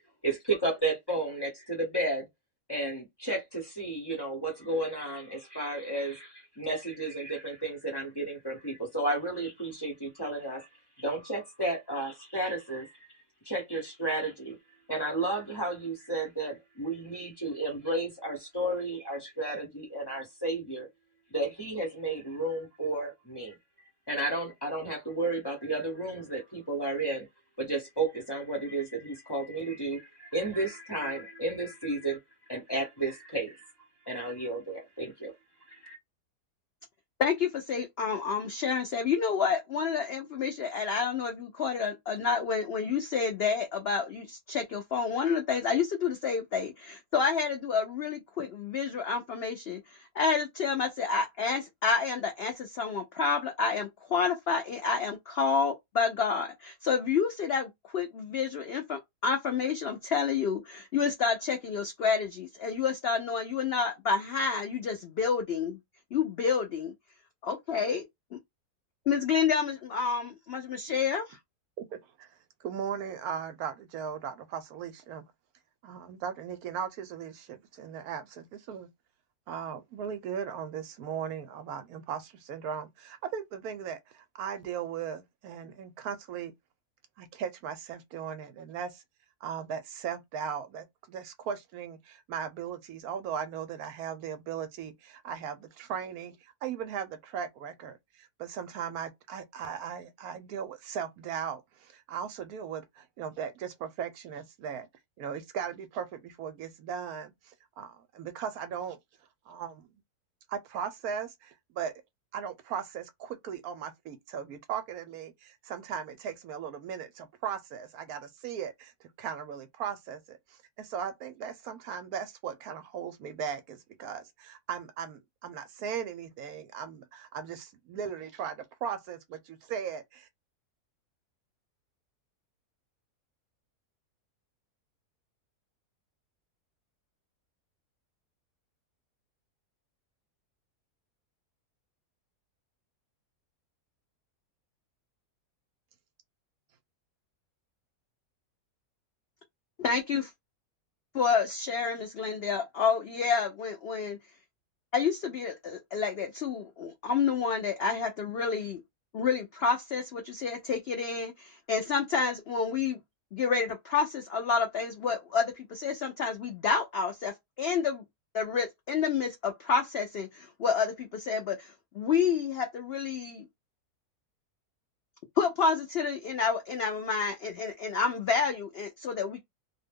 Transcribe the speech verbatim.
is pick up that phone next to the bed and check to see, you know, what's going on as far as messages and different things that I'm getting from people. So I really appreciate you telling us, don't check stat, uh, statuses, check your strategy. And I loved how you said that we need to embrace our story, our strategy, and our Savior, that He has made room for me. And I don't I don't have to worry about the other rooms that people are in, but just focus on what it is that He's called me to do in this time, in this season, and at this pace. And I'll yield there. Thank you. Thank you for saying, um, um, sharing, Sam. You know what? One of the information, and I don't know if you caught it or, or not, when, when you said that about you check your phone, one of the things, I used to do the same thing. So I had to do a really quick visual affirmation. I had to tell myself, I, ask, I am the answer to someone's problem. I am qualified and I am called by God. So if you see that quick visual info, affirmation, I'm telling you, you will start checking your strategies and you will start knowing you are not behind. You just building. You building. Okay, Miz Glendale, um, Michelle. Good morning, uh, Doctor Joe, Doctor Pasalicia, um, Doctor Nikki, and Autism Leadership in their absence. This was uh, really good on this morning about imposter syndrome. I think the thing that I deal with and, and constantly I catch myself doing it, and that's uh, that self-doubt, that that's questioning my abilities. Although I know that I have the ability, I have the training, I even have the track record, but sometimes I, I, I, I I deal with self-doubt. I also deal with, you know, that just perfectionist that, you know, it's got to be perfect before it gets done. Uh, and because I don't, um, I process, but I don't process quickly on my feet. So if you're talking to me, sometimes it takes me a little minute to process. I got to see it to kind of really process it. And so I think that sometimes that's what kind of holds me back, is because I'm I'm I'm not saying anything. I'm I'm just literally trying to process what you said. Thank you for sharing, Miz Glendale. Oh yeah, when when I used to be uh, like that too. I'm the one that I have to really, really process what you said, take it in. And sometimes when we get ready to process a lot of things, what other people say, sometimes we doubt ourselves in the the risk, in the midst of processing what other people say. But we have to really put positivity in our in our mind and, and, and our value, and so that we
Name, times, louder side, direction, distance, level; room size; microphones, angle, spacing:
voice 1, 0.2-2.3 2.7-10.7 11.0-13.0 13.4-14.6 14.9-20.9 21.3-23.5 24.1-27.3 27.6-32.2 32.5-33.7 34.1-35.3 35.8-36.0, right 2 dB, 20° left, 0.8 m, -32 dB
voice 2, 37.2-65.8 66.1-66.9 67.4-68.0 69.1-71.4 149.8-150.3 151.1-154.2 154.9-158.8 159.1-163.0 163.3-168.0 168.3-173.4 175.4-179.4, left 6 dB, 80° left, 0.5 m, -29 dB
voice 3, 71.8-72.3 72.6-75.2 75.8-78.9 79.5-86.5 87.2-89.0 89.4-104.9 105.2-109.0 109.5-109.9 110.5-111.9 112.3-130.3, right 8 dB, 75° right, 1.0 m, -38 dB
2.7 x 2.1 x 3.4 m
omnidirectional pair, 1.7 m